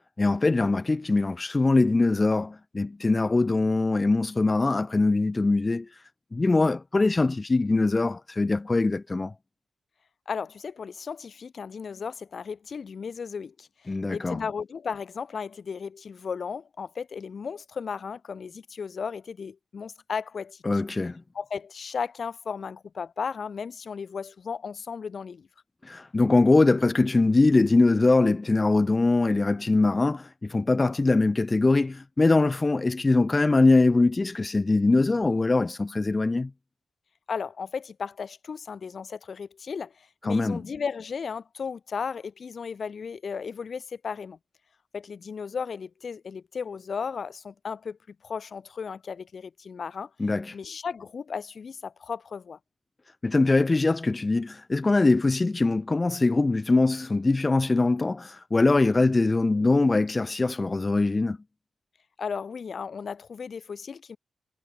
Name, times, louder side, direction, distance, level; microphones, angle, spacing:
voice 1, 0.2-5.9 6.3-9.3 13.9-14.4 20.6-21.2 25.8-36.5 40.2-40.6 50.2-50.6 53.2-61.4, left 3 dB, 20° left, 0.7 m, -22 dB
voice 2, 10.3-20.8 21.3-25.5 37.3-44.4 44.9-50.1 50.5-52.6 62.2-64.2, left 6 dB, 45° left, 1.2 m, -35 dB
wide cardioid pair, 160°, 0 cm